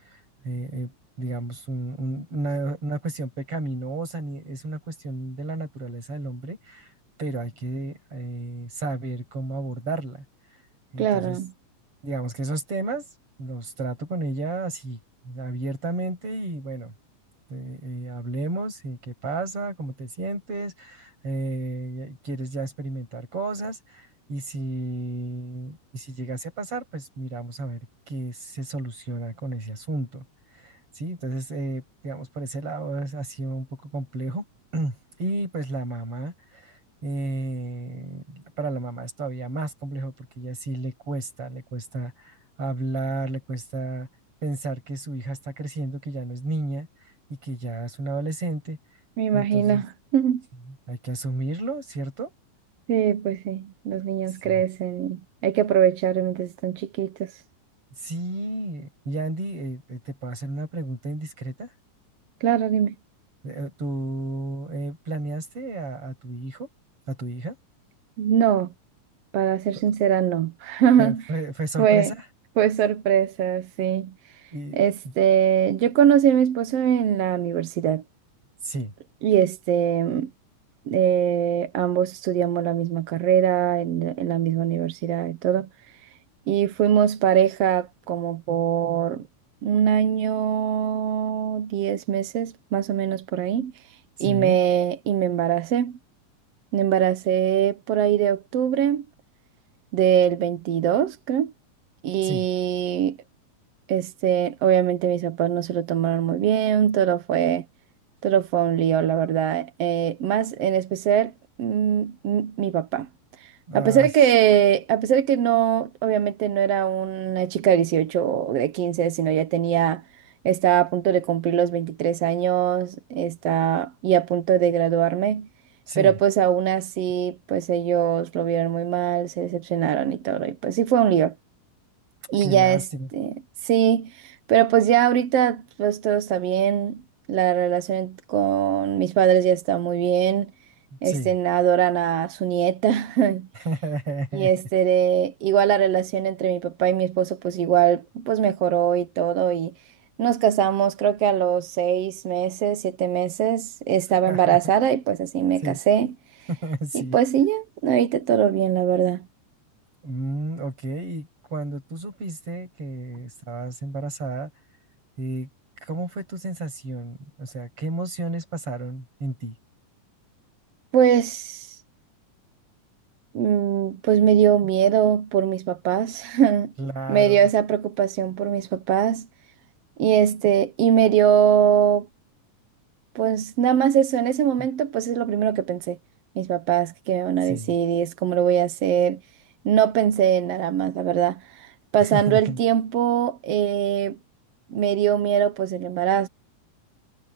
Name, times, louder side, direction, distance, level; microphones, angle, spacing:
voice 1, 0.4-0.9 1.2-6.9 7.2-10.2 10.9-11.4 12.0-13.1 13.4-15.0 15.2-16.9 17.5-27.8 28.1-30.2 30.6-34.4 34.7-36.7 37.0-44.1 44.4-46.9 47.4-48.8 49.3-49.8 50.7-52.3 54.4-54.6 58.0-61.7 63.4-66.7 67.1-67.6 71.0-72.1 74.5-74.9 78.6-78.9 94.2-94.6 102.2-102.5 113.7-114.1 125.9-126.2 132.4-133.1 140.9-141.3 143.7-144.5 154.3-154.6 155.6-155.8 156.5-157.2 160.0-164.5 165.2-165.5 165.8-169.6 176.8-177.5 184.6-184.7 187.5-187.7 192.0-192.6, right 2 dB, 45° right, 7.4 m, -32 dB
voice 2, 11.0-11.5 49.2-50.4 52.9-57.3 62.4-62.9 68.2-68.7 69.3-71.2 71.8-72.1 72.6-74.1 74.8-78.0 79.2-80.3 80.9-85.7 86.5-89.3 89.6-93.7 94.2-95.9 96.7-99.0 99.9-101.5 102.0-103.2 103.9-107.6 108.2-111.3 111.6-113.1 113.4-120.0 120.5-125.5 126.0-131.3 132.3-132.9 133.1-133.4 133.6-137.0 137.3-140.5 141.0-143.5 144.3-149.7 150.2-156.1 156.9-159.2 170.9-171.8 173.3-176.7 177.1-179.3 180.0-182.1 183.2-186.0 186.4-189.2 189.7-194.2 194.7-196.3, right 10 dB, 65° right, 1.8 m, -22 dB
omnidirectional pair, 3.6 m